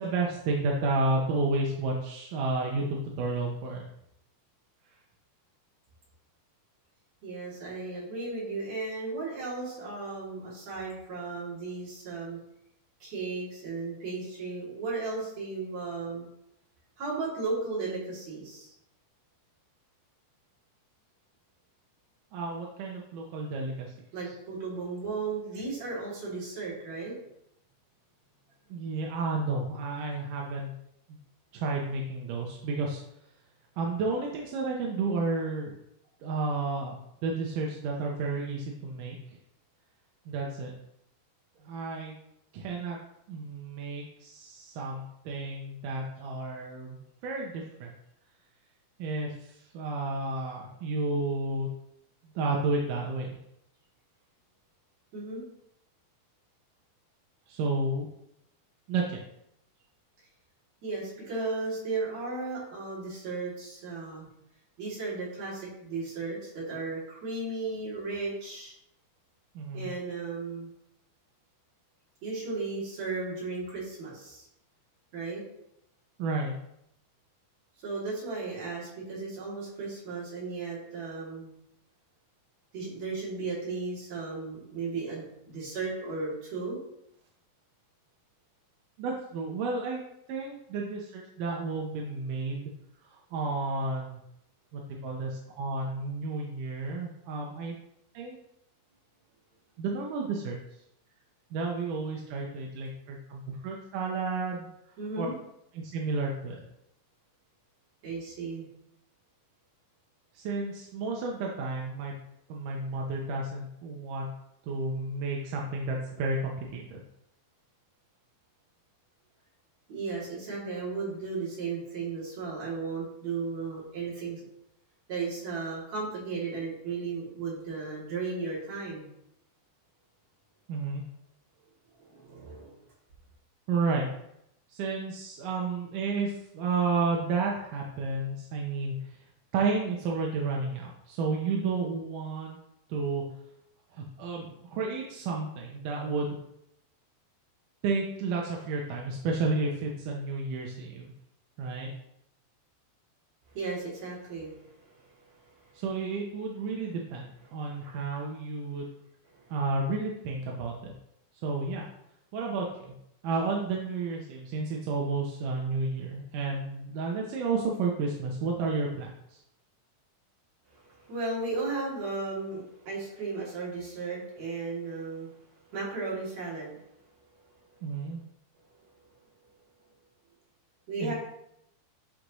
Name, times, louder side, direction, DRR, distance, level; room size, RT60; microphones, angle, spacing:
voice 1, 0.0-3.8 22.3-23.9 28.7-30.7 31.1-31.2 31.5-33.0 33.8-35.7 36.2-39.2 40.3-40.7 41.6-42.2 42.5-43.0 43.3-47.9 49.0-51.7 52.2-53.3 57.5-58.1 58.9-59.2 69.6-69.9 76.2-76.6 89.0-90.0 90.3-92.7 93.0-94.2 94.7-97.8 98.1-98.4 99.8-100.6 101.5-104.7 105.2-105.3 105.7-106.6 110.3-112.1 112.5-114.3 114.7-117.0 130.7-131.0 133.7-134.1 134.7-139.2 139.5-142.6 142.9-143.2 143.9-146.4 147.8-151.1 151.6-151.9 155.7-158.9 159.5-160.9 161.4-161.8 162.3-162.9 163.2-169.4 177.8-178.2 181.0-181.1, right 3 dB, 75° right, 0 dB, 2.0 m, -31 dB
voice 2, 7.2-12.4 13.0-16.3 17.0-18.7 24.1-27.1 55.1-55.4 60.8-64.3 64.8-68.7 69.7-70.7 72.2-74.5 75.1-75.4 77.8-81.5 82.7-86.8 105.0-105.3 108.0-108.7 119.9-124.5 125.1-129.1 132.0-132.8 153.5-155.8 159.3-159.5 170.7-175.4 175.7-176.8 180.9-181.1, right 3 dB, 45° right, -6 dB, 3.6 m, -35 dB
11.5 x 5.1 x 3.0 m, 0.80 s
omnidirectional pair, 4.6 m